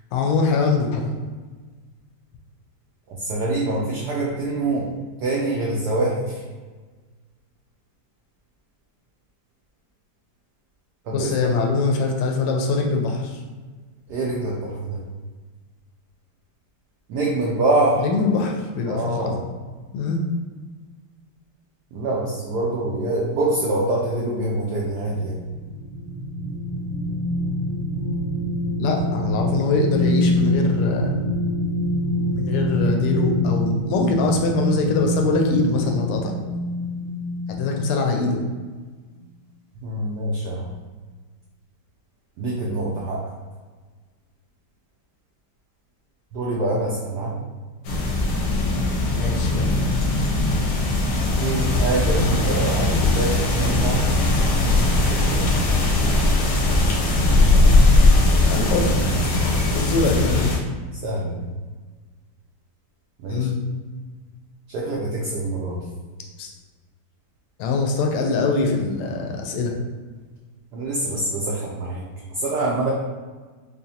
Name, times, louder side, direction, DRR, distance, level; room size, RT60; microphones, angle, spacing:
voice 1, 0.1-1.1 11.1-13.4 18.0-19.3 19.9-20.2 28.8-31.2 32.4-36.3 37.5-38.4 49.2-49.8 58.4-59.0 59.4-60.5 63.3-63.6 66.4-66.5 67.6-69.8, left 3 dB, 90° left, 2 dB, 1.6 m, -23 dB
voice 2, 3.1-4.9 5.2-6.4 11.0-11.3 14.1-15.0 17.1-18.0 18.9-19.4 21.9-25.4 39.8-40.7 42.4-43.2 46.3-47.3 51.4-54.0 55.1-55.5 60.9-61.5 63.2-63.5 64.7-65.8 70.7-72.0 72.3-72.9, right 2 dB, 90° right, -3 dB, 0.8 m, -25 dB
sound 1, 25.4-38.0 38.4-38.6, equal, 70° right, 1.5 m, -25 dB
sound 2, 47.9-60.6, left 2 dB, 70° left, 1.1 m, -19 dB
5.0 x 2.2 x 2.8 m, 1.4 s
omnidirectional pair, 2.4 m